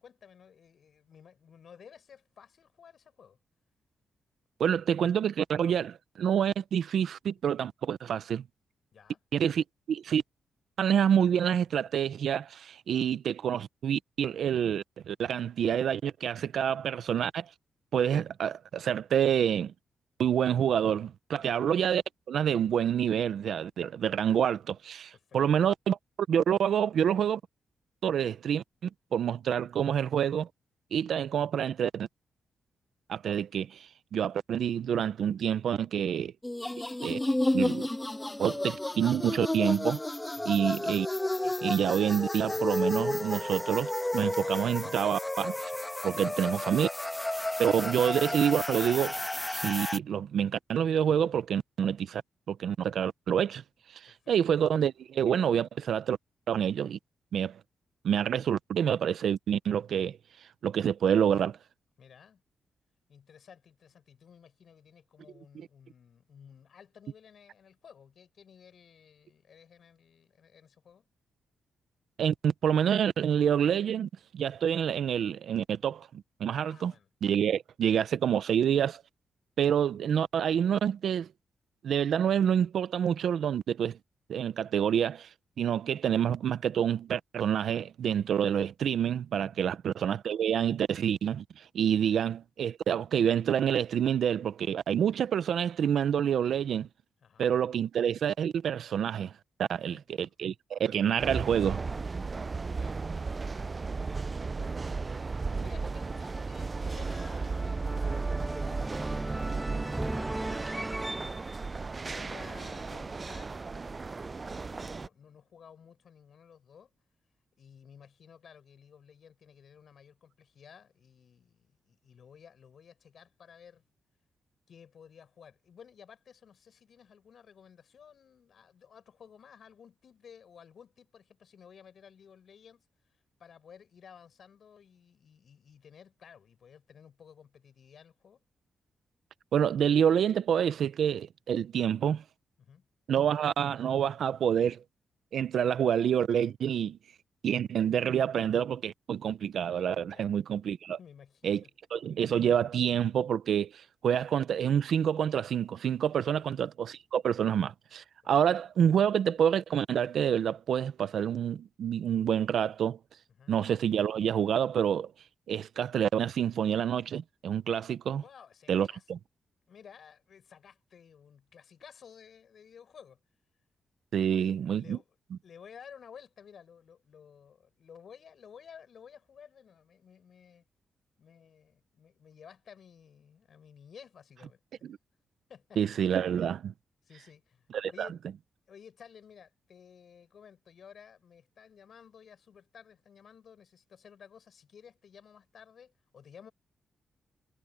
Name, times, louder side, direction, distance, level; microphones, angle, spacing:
voice 1, 0.0-3.4 8.9-9.2 21.3-21.6 25.1-25.4 40.3-40.6 54.1-54.3 62.0-62.4 63.1-71.1 76.7-77.1 89.6-89.8 92.1-92.2 97.2-97.5 99.7-100.3 102.2-104.9 105.6-109.0 109.2-111.4 112.0-116.9 117.6-123.8 124.7-132.8 133.4-138.4 142.6-142.9 150.0-150.3 151.0-151.7 156.3-156.5 158.2-158.3 163.3-163.5 168.2-169.0 169.7-173.2 174.3-175.1 175.4-180.6 181.2-184.8 185.5-185.8 187.0-188.2 188.7-196.5, left 7 dB, 65° left, 7.2 m, -55 dB
voice 2, 4.6-8.4 9.3-10.2 10.8-17.5 17.9-19.7 20.2-22.0 22.3-26.0 26.3-27.4 28.0-30.5 30.9-32.1 33.1-36.3 37.0-37.2 37.5-37.9 38.4-40.0 40.5-41.1 41.6-45.7 46.0-46.9 47.6-49.2 49.5-52.2 52.5-53.6 54.0-56.2 56.5-57.0 57.3-57.6 58.0-60.2 60.6-61.6 65.6-65.7 72.2-76.9 77.2-79.0 79.6-81.3 81.8-84.0 84.3-85.3 85.6-96.9 97.4-99.3 99.6-101.8 139.5-142.2 143.1-144.8 145.3-147.0 147.4-151.0 151.4-151.6 151.9-153.7 154.0-163.0 163.5-165.1 165.5-168.2 168.7-169.2 174.1-175.0 184.8-185.0 185.8-186.7 187.7-188.1, right 8 dB, 75° right, 0.8 m, -27 dB
sound 1, 36.4-50.0, left 1 dB, 10° left, 1.3 m, -32 dB
sound 2, 101.2-115.1, right 4 dB, 35° right, 0.4 m, -35 dB
Orchestral crescendo, 103.8-112.9, right 1 dB, 10° right, 1.0 m, -40 dB
cardioid pair, 90°, 0 cm